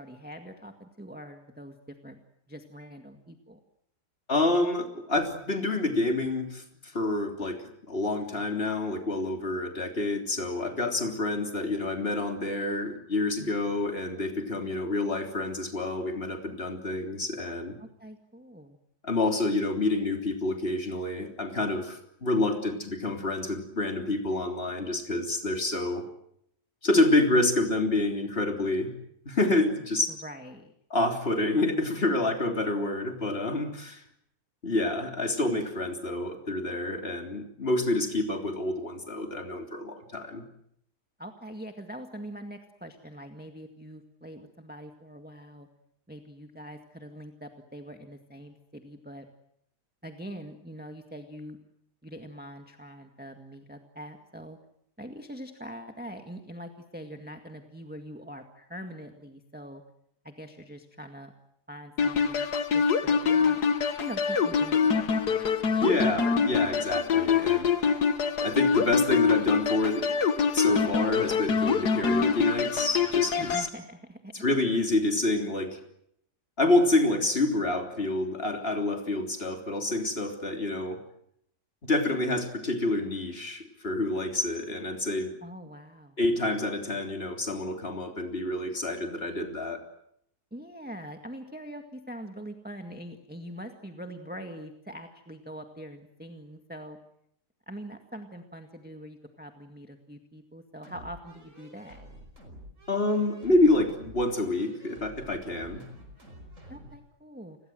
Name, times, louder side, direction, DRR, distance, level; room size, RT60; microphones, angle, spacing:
voice 1, 0.0-2.2 2.5-3.6 13.4-13.9 17.8-18.8 30.1-30.7 41.2-45.7 46.1-49.3 50.0-51.6 52.0-54.6 55.0-59.8 60.2-61.3 61.7-62.4 62.7-63.6 64.0-65.1 73.4-74.3 85.4-86.2 90.5-97.0 97.7-102.0 106.7-107.6, equal, 5° right, 5 dB, 1.8 m, -43 dB
voice 2, 4.3-17.8 19.0-26.1 26.8-29.0 29.3-30.1 30.9-34.0 34.6-40.4 65.8-67.7 68.4-70.2 70.5-73.7 74.3-75.8 76.6-81.0 81.8-85.4 86.2-89.8 102.9-105.8, left 2 dB, 35° left, 4 dB, 3.6 m, -28 dB
sound 1, 62.0-73.7, left 6 dB, 75° left, 2.0 m, -25 dB
sound 2, 100.8-107.0, equal, 50° right, 5.8 m, -49 dB
29.5 x 22.0 x 7.8 m, 0.74 s
omnidirectional pair, 1.8 m